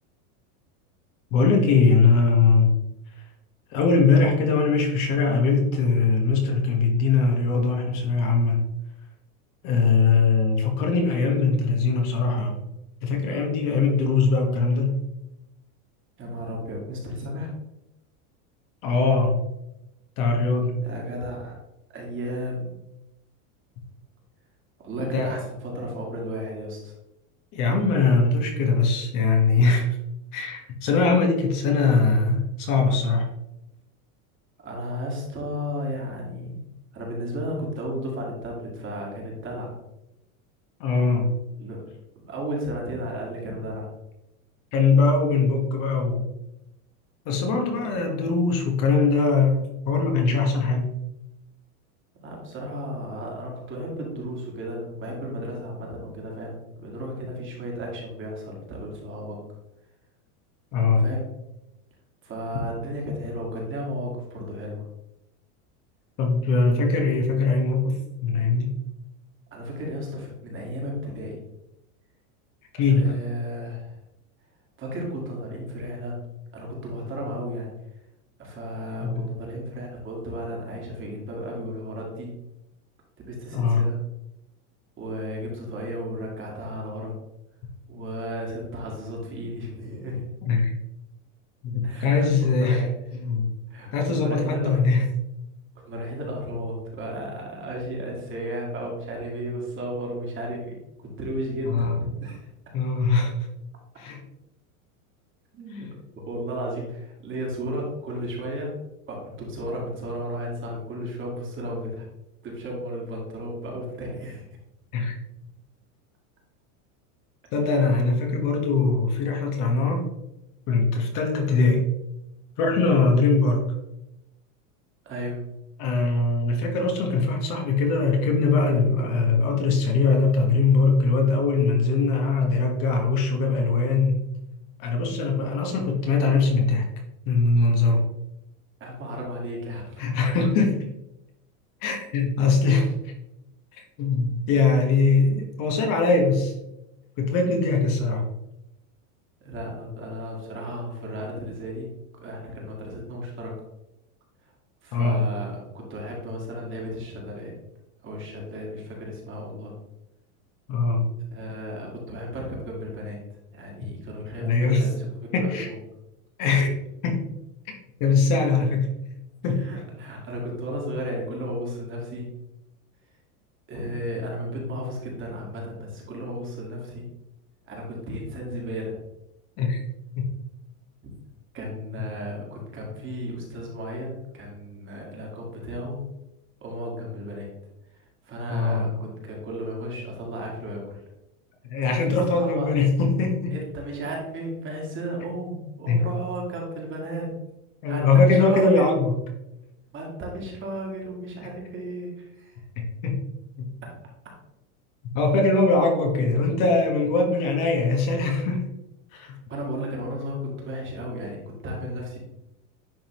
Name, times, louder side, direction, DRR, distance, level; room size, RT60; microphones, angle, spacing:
voice 1, 1.3-2.7 3.7-8.6 9.6-12.6 13.0-15.0 18.8-19.3 20.2-20.8 25.1-25.3 27.5-29.9 30.3-33.3 40.8-41.3 44.7-46.2 47.2-50.9 60.7-61.0 66.2-68.8 72.8-73.0 79.0-79.2 83.5-83.8 90.4-90.7 91.6-92.9 93.1-93.5 93.9-95.0 101.6-102.0 102.7-103.3 104.0-104.2 114.9-115.1 117.5-120.0 120.7-121.9 122.6-123.6 125.8-134.2 134.8-136.9 137.2-138.0 140.0-140.8 141.8-143.1 143.8-146.5 147.2-148.2 154.9-155.2 160.7-161.0 164.4-164.9 165.3-165.7 166.4-166.7 167.0-167.2 168.0-168.9 169.4-169.6 179.6-179.8 180.2-180.3 188.5-188.9 191.7-193.5 195.9-196.0 197.8-199.1 203.0-203.2 203.6-203.7 205.0-208.7 209.1-209.4, left 4 dB, 45° left, 2 dB, 1.4 m, -21 dB
voice 2, 16.2-17.5 20.8-21.6 21.9-22.8 24.8-26.9 34.6-36.6 36.9-39.8 41.6-41.8 42.1-43.9 47.9-48.1 52.2-59.4 60.9-61.3 62.2-64.8 69.5-71.4 73.0-74.0 74.8-76.2 76.5-77.7 78.4-82.4 83.2-84.0 85.0-87.2 87.9-90.2 91.8-92.9 93.7-94.8 95.8-100.7 101.0-102.5 105.5-105.9 106.3-108.7 109.1-112.1 112.4-114.5 117.9-118.0 122.7-123.0 125.0-125.5 138.8-140.4 149.4-151.9 152.2-153.5 154.4-154.5 154.8-157.5 158.0-159.7 161.3-163.2 163.5-165.1 165.4-165.8 169.6-172.3 173.7-177.1 177.7-179.0 181.5-186.0 186.6-187.5 187.9-191.0 191.6-192.9 193.5-197.3 197.9-198.9 199.9-202.6 209.5-212.2, equal, 25° right, -1 dB, 1.9 m, -34 dB
10.5 x 3.6 x 3.1 m, 0.88 s
supercardioid pair, 145°, 43 cm